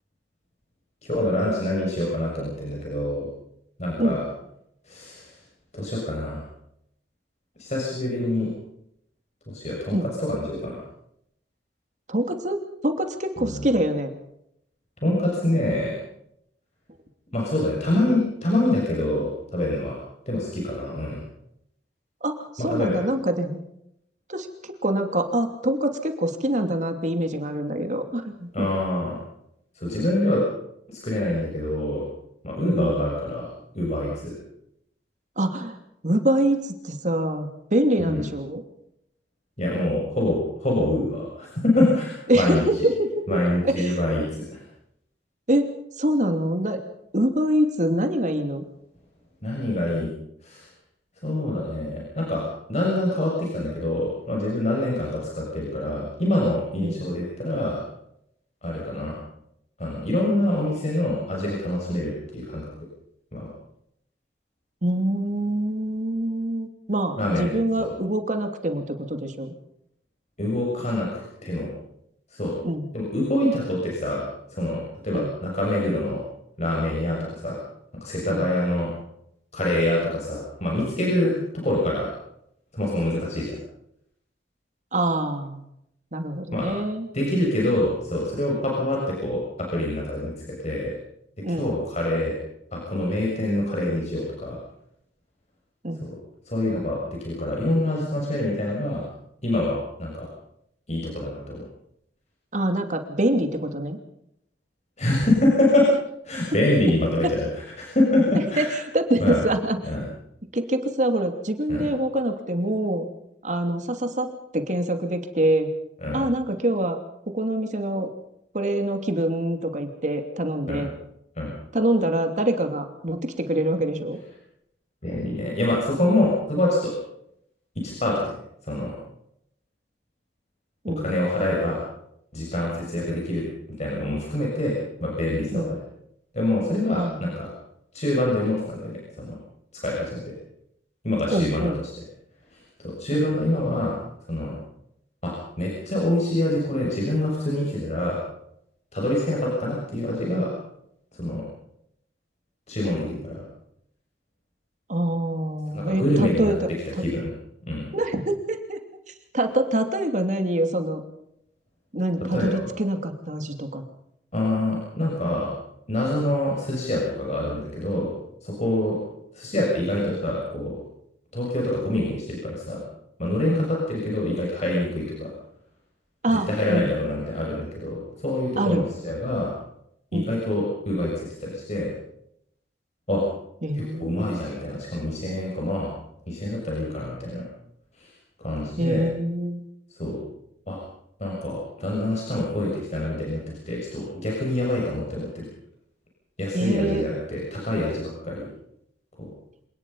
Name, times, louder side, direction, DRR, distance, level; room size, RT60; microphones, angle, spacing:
voice 1, 1.0-3.3 3.8-4.2 4.8-5.4 5.7-6.4 7.6-8.5 9.5-10.8 13.4-13.7 15.0-16.0 17.3-20.0 20.3-21.2 22.7-23.0 28.5-29.2 29.7-30.4 30.9-32.0 32.4-33.5 33.7-34.3 38.0-38.3 39.6-42.8 43.3-44.7 49.4-50.1 50.4-50.7 51.2-57.8 58.6-59.2 59.8-62.7 63.3-63.5 67.2-67.5 67.8-67.9 70.4-71.7 72.3-72.6 72.9-76.2 76.6-77.6 77.9-78.9 79.5-82.1 82.7-83.6 86.5-86.7 87.1-90.9 91.5-92.4 92.7-94.6 96.0-96.2 96.5-99.1 99.4-100.3 100.9-101.6 105.0-105.9 106.2-108.8 109.2-109.4 109.8-110.1 111.7-111.9 116.0-116.3 120.7-120.9 121.4-121.5 125.0-127.0 127.8-128.4 128.6-128.9 131.0-131.8 132.3-135.8 136.3-137.5 137.9-139.4 139.8-140.3 141.0-141.7 142.5-144.0 144.3-144.6 145.2-148.2 148.9-150.5 151.1-151.4 152.7-153.5 155.7-156.5 157.0-157.3 157.7-157.9 162.3-162.7 164.3-165.5 165.9-168.2 168.4-169.0 169.3-170.8 171.3-172.8 173.2-175.3 176.3-179.5 180.1-181.9 183.1-183.2 183.7-185.9 186.3-187.4 187.9-188.1 188.4-189.1 189.9-190.2 190.7-190.8 191.2-195.5 196.4-198.5 199.2-199.3, left 1 dB, 40° left, -2 dB, 6.9 m, -26 dB
voice 2, 12.1-14.1 22.2-23.6 24.3-28.7 32.8-33.0 35.4-35.8 36.0-38.6 42.3-43.4 43.6-44.0 45.5-45.7 46.0-46.8 47.1-48.6 56.8-57.0 64.8-69.5 72.6-72.9 75.1-75.3 78.3-78.4 81.2-81.3 84.9-85.6 86.1-87.1 91.4-91.7 95.8-96.0 102.5-104.0 108.6-108.7 108.9-109.8 110.5-113.1 113.4-115.7 116.1-117.0 117.3-118.1 118.5-120.9 121.7-124.2 130.8-131.1 135.5-135.7 137.0-137.4 141.3-141.8 143.1-143.2 154.9-156.7 157.9-158.8 159.3-161.0 161.9-163.8 173.5-173.6 176.2-176.9 178.6-178.9 180.1-180.3 183.6-184.5 188.8-189.6 196.5-197.1, right 1 dB, 45° right, 6 dB, 3.0 m, -25 dB
27.0 x 19.5 x 5.7 m, 0.75 s
head